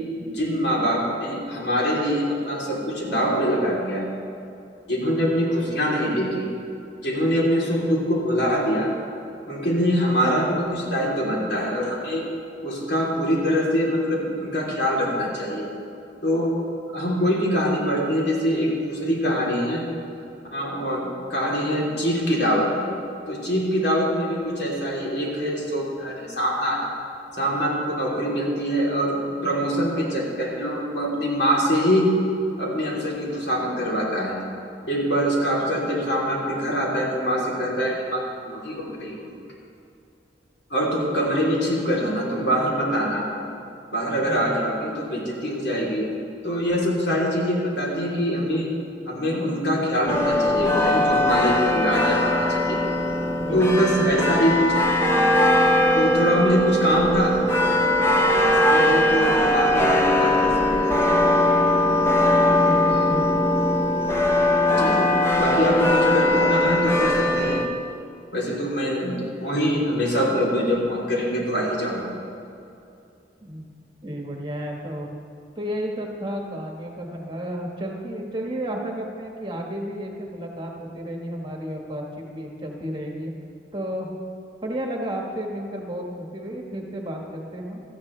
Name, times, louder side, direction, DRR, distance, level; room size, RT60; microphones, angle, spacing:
voice 1, 0.2-4.0 4.9-6.5 7.0-8.9 9.5-12.2 12.6-15.6 16.2-16.6 16.9-19.8 20.5-22.7 23.3-26.8 27.4-32.1 32.6-34.3 34.9-39.3 40.7-43.3 43.9-46.1 46.4-48.7 49.1-52.8 53.5-54.9 55.9-57.4 58.3-60.9 64.7-65.1 65.4-67.6 68.3-72.0, equal, 70° left, -4 dB, 3.2 m, -24 dB
voice 2, 44.2-44.6 47.0-47.3 53.4-54.2 62.4-63.2 73.4-73.6 74.0-75.1 75.6-83.3 83.7-84.1 84.6-87.8, equal, 25° right, 0 dB, 1.4 m, -32 dB
sound 1, 50.1-67.7, left 1 dB, 15° left, 0.8 m, -20 dB
18.0 x 13.5 x 3.2 m, 2.6 s
head